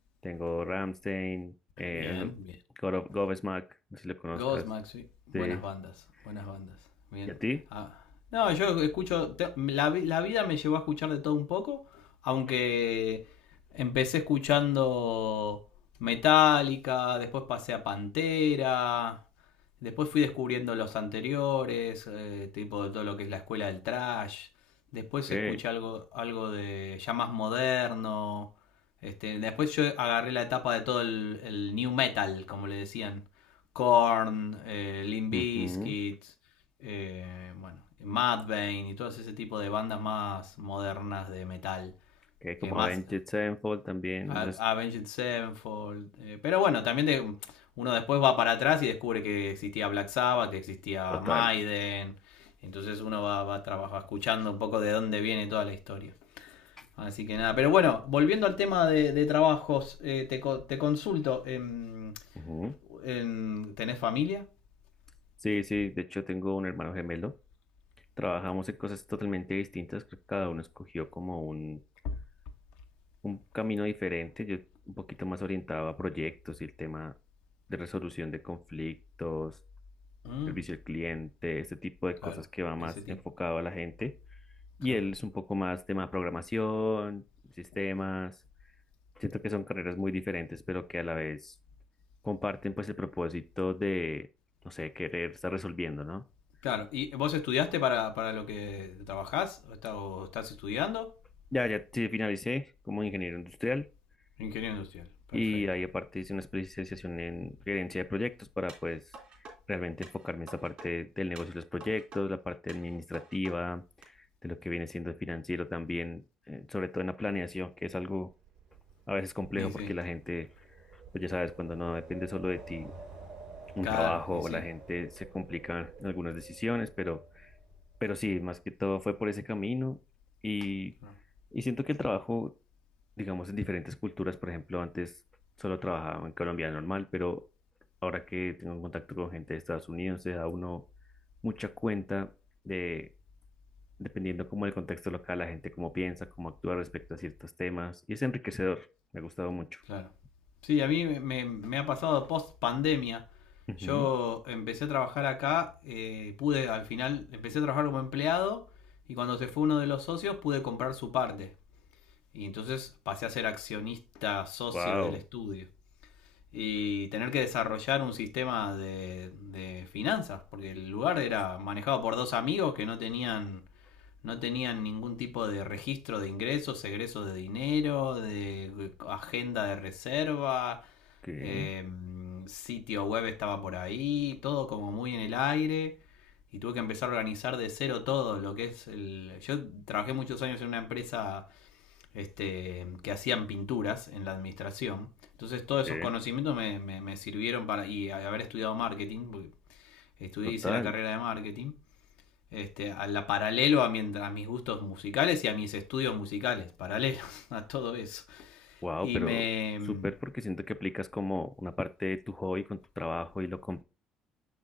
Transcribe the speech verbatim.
Tengo Rammstein, eh, Bien, bien. God of, Godsmack, no sé si lo conozcas. Ghostmax, sí. Buenas Sí. bandas, buenas bandas. ¿Y a Bien. ti? Ah. No, yo escucho, te- la, vi- la vida me llevó a escuchar de todo un poco, aunque empecé escuchando Metallica, después pasé a Pantera, después fui descubriendo los anteriores, eh, tipo de todo lo que es la escuela del thrash, después Ok. escuché algo, algo de ya más moderno, este, después yo agarré la etapa de todo el, el new metal, como le decían. Korn, eh, Limp Ujú. Bizkit, eh, bueno, Mudvayne y todo ese tipo de bandas más modernas de metal. Que Que como más Avenged Sevenfold también. No a- es- Avenged Sevenfold. eh, pero bueno, también de- uno después va para atrás y descubre que existía Black Sabbath, que existía Total. Maiden. Entonces uno va, va, traba- escuchando un poco de dónde viene toda la historia. Así que nada, pero bueno, volviendo al tema de, de trabajos, eh, te, co- te consulto, em, Ujú. em, ¿tenés familia? Sí, sí, de hecho tengo un hermano gemelo. Trabajamos en cosas totalmente distintas, creo que cada uno escogió como un, un camino diferente. Yo un poquito más orientado a proyectos y el tema de resolución de conflictos, Mm, servicio al cliente, este tipo de claro, cosas que va ese más tipo. enfocado a la gente. Y Claro. él es un poco más tema programación, sistemas. Siento que son carreras muy diferentes, pero que a la vez comparten pues el propósito de, no sé, querer estar resolviendo, ¿no? Claro, ¿y vos estudiaste para, para lo que trabajás? ¿O está- o estás estudiando? Ya, ya sí, finalicé como ingeniero industrial Ingeniero industrial, y perfecto. ahí aparte hice una especialización en gerencia de proyectos para pues realmente enfocarme en esta parte del negocio de los proyectos, la parte administrativa, de lo que viene siendo el financiero también, eh, sobre todo en la planeación, que es algo a veces Y complejo porque sí, la gente, pues ya sabes, cuando no depende solo de ti un claro, trabajo y o la sí. gente se complica en algunas decisiones, pero, pero sí, más que todo fue por ese camino y, y siento que el trabajo, digamos, en diferentes culturas, por ejemplo, antes solo trabajaba en Colombia normal, pero ahora que tengo en contacto con gente de Estados Unidos, se da uno mucha cuenta de, dependiendo como del contexto local, la gente cómo piensa, cómo actúa respecto a ciertos temas, y es enriquecedor, me ha gustado mucho. Claro. Sí, a mí me, me- me ha pasado post pandemia. Ujú. Yo empecé a trabajar acá, eh, pude al final, empecé a trabajar como empleado y cuando se fue uno de los socios pude comprar su parte. Y entonces pasé a ser accionista socio del Wow, estudio. Y tener que desarrollar un sistema de, de finanzas, porque el lugar era manejado por dos amigos que no tenían, no tenían ningún tipo de registro de ingresos, egresos de dinero, de agenda de reserva, ok. eh, sitio web estaba por ahí, todo como muy en el aire. Y tuve que empezar a organizar de cero todo lo que es el... Yo trabajé muchos años en una empresa este, que hacían pinturas en la administración. Entonces todos esos Ok, conocimientos me, me- me sirvieron para y haber estudiado marketing, porque estudié, hice la total. carrera de marketing, este, a la paralelo a, mi- a mis gustos musicales y a mis estudios musicales, paralelos a todo eso. Wow, Y pero me... súper porque siento que aplicas como una parte de tu hobby con tu trabajo y lo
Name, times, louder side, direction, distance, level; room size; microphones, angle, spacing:
voice 1, 0.2-2.3 2.8-3.6 3.9-4.7 5.3-5.7 7.3-7.6 25.3-25.6 35.3-35.9 42.4-44.6 51.1-51.5 56.8-56.9 62.4-62.8 65.4-67.3 68.2-70.0 70.3-71.8 73.2-77.1 77.7-79.6 80.5-84.1 84.8-87.2 87.6-88.4 89.2-91.5 92.2-94.3 94.6-96.2 101.5-103.9 105.3-109.0 109.7-116.2 116.5-118.3 119.1-120.5 120.9-122.9 123.8-127.5 128.0-130.0 130.4-130.9 131.5-132.5 133.2-135.1 135.6-137.4 138.0-140.8 141.4-142.3 142.6-143.1 144.0-148.9 149.1-149.8 153.7-154.1 164.7-165.2 181.2-181.7 195.9-196.1 200.4-200.9 208.8-209.5 209.8-213.8, left 2 dB, 15° left, 0.4 m, -34 dB
voice 2, 1.8-2.5 4.3-5.9 6.2-6.7 7.1-7.3 7.7-7.9 8.3-13.2 13.7-15.6 16.0-19.2 19.8-24.5 24.9-28.5 29.0-33.2 33.7-36.1 36.8-41.9 42.6-42.9 44.3-47.4 47.8-56.1 56.4-56.6 57.0-62.1 62.9-64.4 72.0-72.2 80.2-80.6 82.2-82.4 83.1-83.2 84.9-85.0 96.6-101.1 104.4-105.0 105.5-105.6 119.6-119.9 123.8-124.6 131.0-131.1 149.9-150.1 150.6-153.2 153.8-158.6 159.1-161.5 162.3-165.7 166.5-173.6 174.2-180.8 181.4-185.9 186.5-191.4 192.1-195.1 195.4-199.5 199.9-201.8 202.5-208.7 209.0-210.1, left 8 dB, 85° left, 0.7 m, -31 dB
sound 1, 108.7-109.5 110.0-110.9 111.4-112.2 112.7-113.5 114.0-114.1, right 3 dB, 55° right, 2.6 m, -49 dB
Wind, 117.9-128.0, right 4 dB, 85° right, 3.5 m, -50 dB
6.4 x 6.2 x 2.5 m
supercardioid pair, 75°, 2 cm